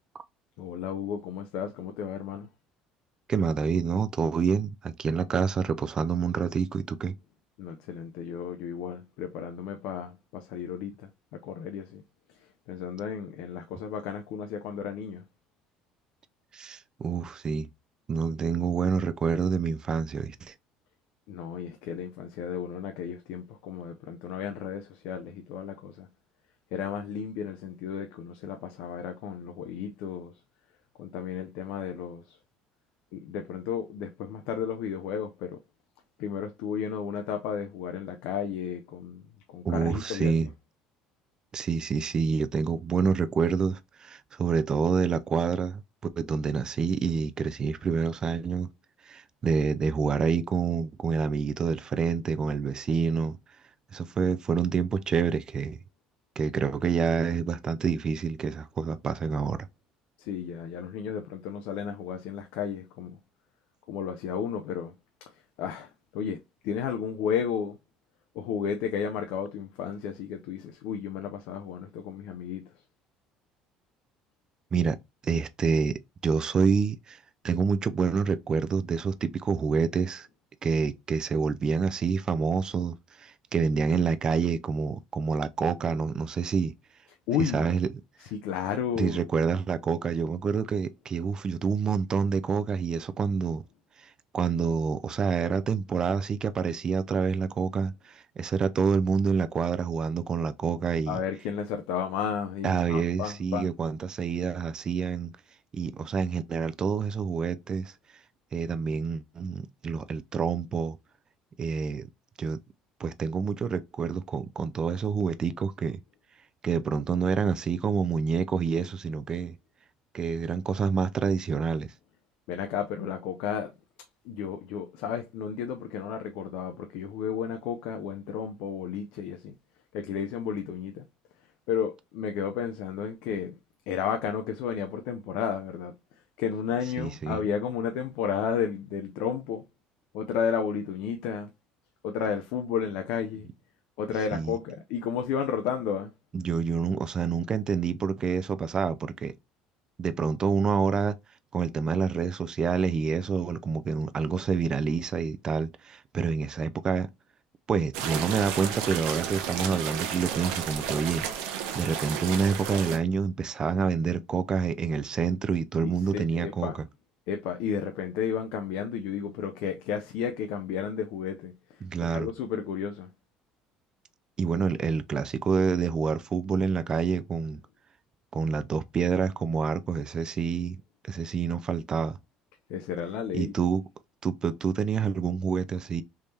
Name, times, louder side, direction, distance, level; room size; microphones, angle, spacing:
voice 1, 0.6-2.5 7.6-10.9 11.3-12.0 12.7-15.2 21.3-26.1 26.7-30.3 31.0-32.4 33.1-35.6 36.2-39.2 39.5-40.3 60.2-63.2 63.9-64.9 65.6-66.4 66.6-67.8 68.4-72.6 87.3-87.7 88.2-89.2 101.1-103.7 122.5-123.7 124.3-129.5 129.9-131.0 131.7-133.5 133.9-135.9 136.4-139.6 140.1-141.5 142.0-143.5 144.0-146.1 165.8-166.8 167.3-171.5 172.0-173.1 182.7-183.5, left 7 dB, 80° left, 0.4 m, -32 dB
voice 2, 3.3-7.1 16.5-17.7 18.1-20.5 39.6-40.5 41.5-45.8 46.2-48.7 49.1-53.4 53.9-55.8 56.4-59.7 74.7-75.0 75.2-77.2 77.4-80.3 80.6-86.7 87.4-88.0 89.0-93.6 94.0-94.1 94.3-101.2 102.6-105.3 105.7-107.9 108.5-111.0 111.6-112.1 112.4-112.6 113.0-116.0 116.6-119.6 120.1-121.9 137.0-137.4 144.3-144.6 146.3-149.3 150.0-151.2 151.5-157.1 157.7-166.9 171.8-172.3 174.4-177.6 178.3-180.8 181.1-182.2 183.3-183.8 184.2-186.0, right 5 dB, 30° right, 0.4 m, -27 dB
sound 1, 157.9-163.0, right 8 dB, 90° right, 0.7 m, -32 dB
3.5 x 2.7 x 3.2 m
cardioid pair, 120°, 2 cm